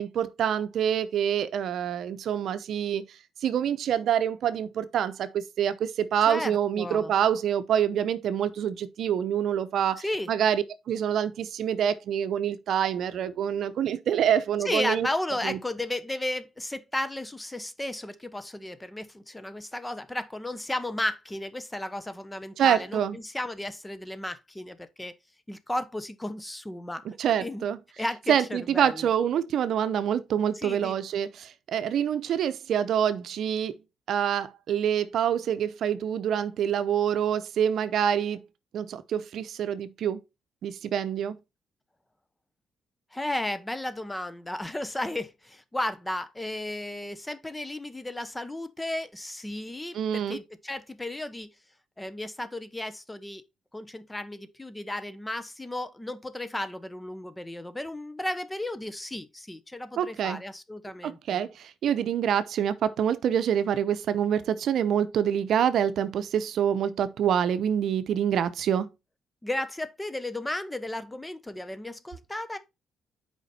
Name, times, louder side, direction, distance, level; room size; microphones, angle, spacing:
voice 1, 0.0-3.0 3.4-15.1 15.4-15.6 22.6-23.2 27.0-27.8 28.3-33.7 34.1-38.4 38.7-40.2 40.6-41.4 49.9-50.4 60.0-60.4 61.0-68.9, right 9 dB, 70° right, 0.7 m, -26 dB
voice 2, 6.3-7.1 10.0-10.3 14.6-25.1 25.5-27.0 27.4-27.6 28.0-29.1 30.6-30.9 43.1-51.5 52.0-53.4 53.7-61.4 69.4-72.6, left 1 dB, 10° left, 1.0 m, -34 dB
8.2 x 5.1 x 4.2 m
cardioid pair, 90°, 0 cm